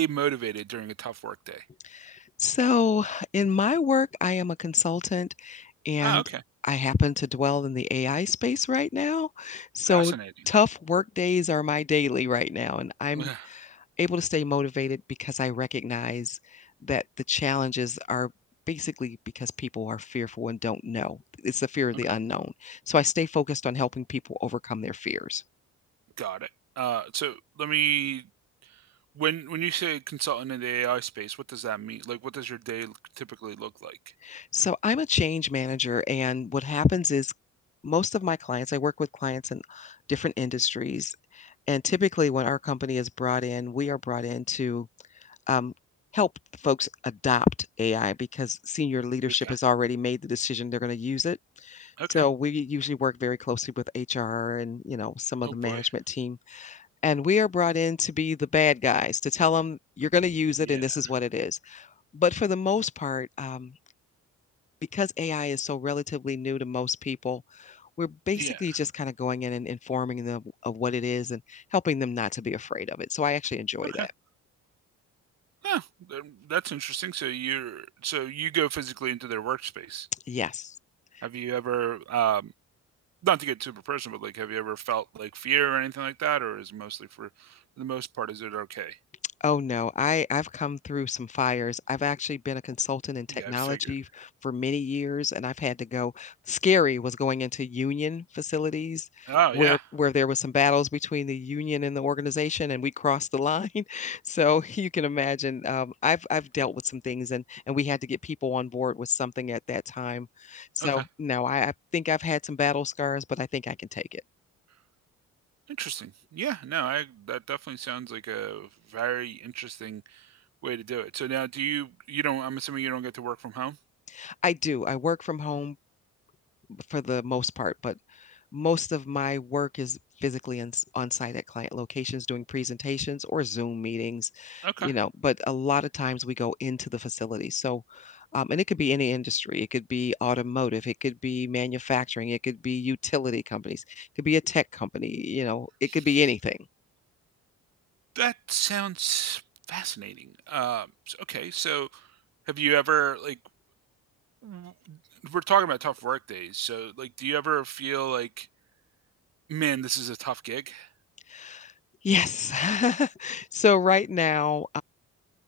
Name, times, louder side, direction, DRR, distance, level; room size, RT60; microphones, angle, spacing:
voice 1, 0.0-1.6 6.0-6.4 9.8-10.3 13.1-13.5 26.2-26.5 26.8-28.3 29.2-34.0 49.4-49.6 52.0-52.2 55.4-55.9 60.7-60.9 68.4-68.6 73.9-74.1 75.6-80.1 81.2-82.5 83.2-89.0 93.3-93.9 99.3-99.8 110.8-111.0 115.7-120.3 120.6-123.8 134.6-134.9 148.2-149.4 149.7-152.1 152.5-153.4 154.4-155.0 155.2-158.5 159.5-160.9, right 10 dB, 60° right, 2.0 m, -30 dB
voice 2, 1.8-6.2 6.6-10.2 10.5-18.3 18.7-21.2 21.4-25.4 34.2-37.3 37.8-44.9 45.2-45.7 46.1-46.3 46.6-47.5 47.8-63.7 64.9-74.1 80.3-80.8 81.1-81.3 89.4-114.2 124.1-125.7 126.8-146.6 161.3-161.7 162.0-164.8, left 6 dB, 25° left, 0.7 m, -28 dB
open air
cardioid pair, 90°, 30 cm